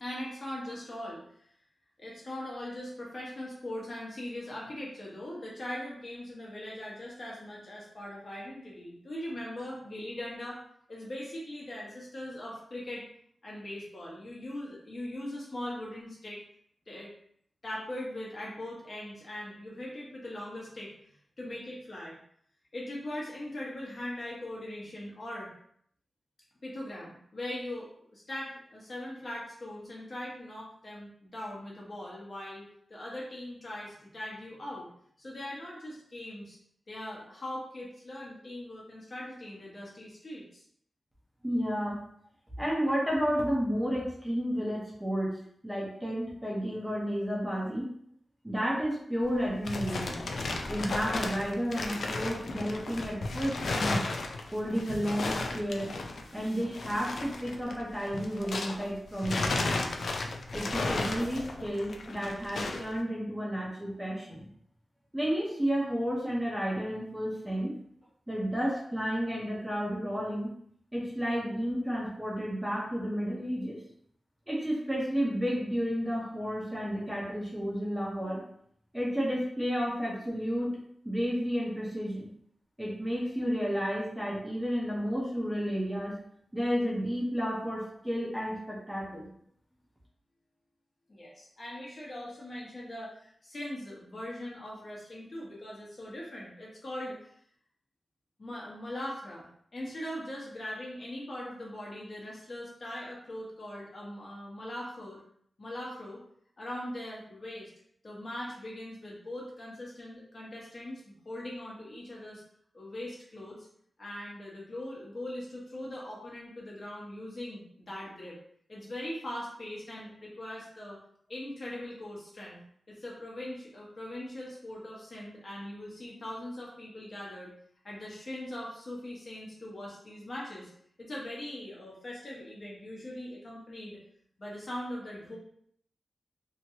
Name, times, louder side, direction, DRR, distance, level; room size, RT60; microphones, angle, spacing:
voice 1, 0.0-1.5 2.0-10.6 10.9-13.0 13.4-16.4 16.9-17.1 17.6-22.2 22.7-25.5 26.6-34.9 35.2-36.6 36.9-40.6 52.5-52.6 56.4-56.6 91.1-97.3 98.4-105.2 105.6-106.2 106.6-107.7 108.0-112.4 112.7-113.7 114.0-118.4 118.7-121.0 121.3-122.6 122.9-127.5 127.8-130.7 131.0-134.0 134.4-135.4, left 1 dB, 45° left, -5 dB, 1.0 m, -41 dB
voice 2, 41.4-42.0 42.6-47.9 48.4-50.2 50.7-54.0 54.5-55.9 56.3-59.9 60.5-64.5 65.1-67.7 68.3-70.5 70.9-73.8 74.5-78.4 78.9-80.8 81.0-82.3 82.8-86.2 86.5-89.3, equal, 5° right, -5 dB, 0.7 m, -31 dB
sound 1, 49.3-58.9 59.2-62.9, left 3 dB, 70° left, 0.3 m, -34 dB
3.0 x 2.7 x 2.7 m, 0.65 s
wide cardioid pair, 160°, 0 cm